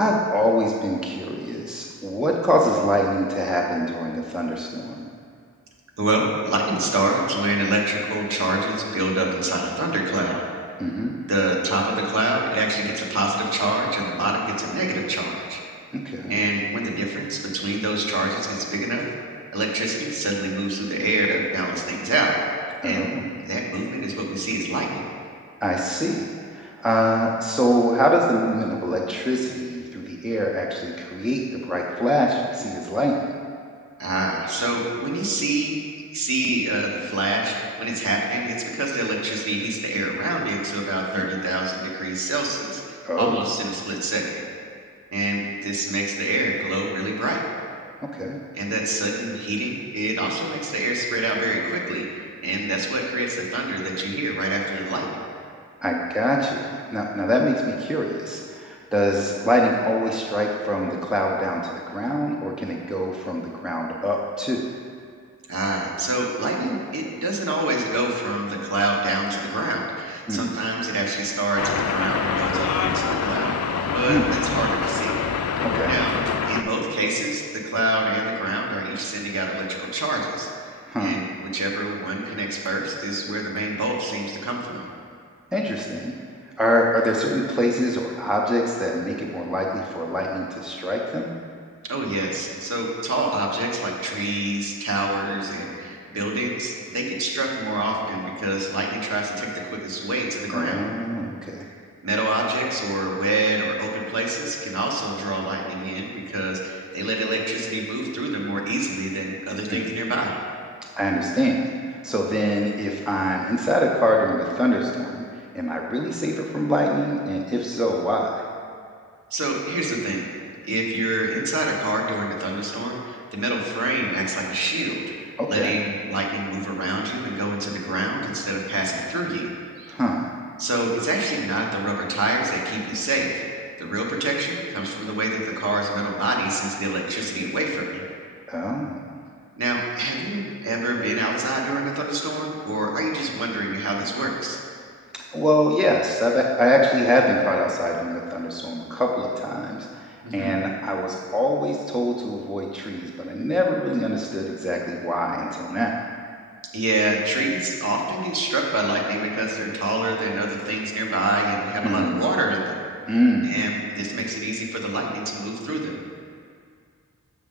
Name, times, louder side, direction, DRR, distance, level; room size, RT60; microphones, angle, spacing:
voice 1, 0.0-5.1 10.8-11.2 15.9-16.3 22.8-23.2 25.6-26.2 26.5-33.3 41.1-41.2 43.0-43.4 48.1-48.4 55.8-64.6 70.3-70.5 74.1-74.3 75.6-75.9 80.9-81.2 85.5-86.1 86.6-91.4 100.5-101.7 109.7-109.8 111.0-118.4 125.4-125.7 129.9-130.3 138.5-139.0 145.1-155.9 161.8-162.2 163.1-163.6, equal, 5° right, -2 dB, 0.5 m, -24 dB
voice 2, 6.0-10.4 11.2-15.6 16.3-19.1 19.5-22.4 22.8-23.1 23.4-25.0 34.0-35.8 36.1-44.4 45.1-47.4 48.5-55.2 65.5-73.6 73.9-75.1 75.8-76.2 76.4-84.9 91.9-100.8 102.0-110.4 119.3-120.3 120.7-129.5 129.8-129.9 130.6-133.4 133.8-138.0 139.6-144.6 150.2-150.5 156.7-162.8 163.0-163.2 163.5-166.0, right 2 dB, 75° right, 0 dB, 1.0 m, -26 dB
sound 1, 71.6-76.6, left 6 dB, 85° left, 0.3 m, -25 dB
6.7 x 6.3 x 3.6 m, 2.1 s
head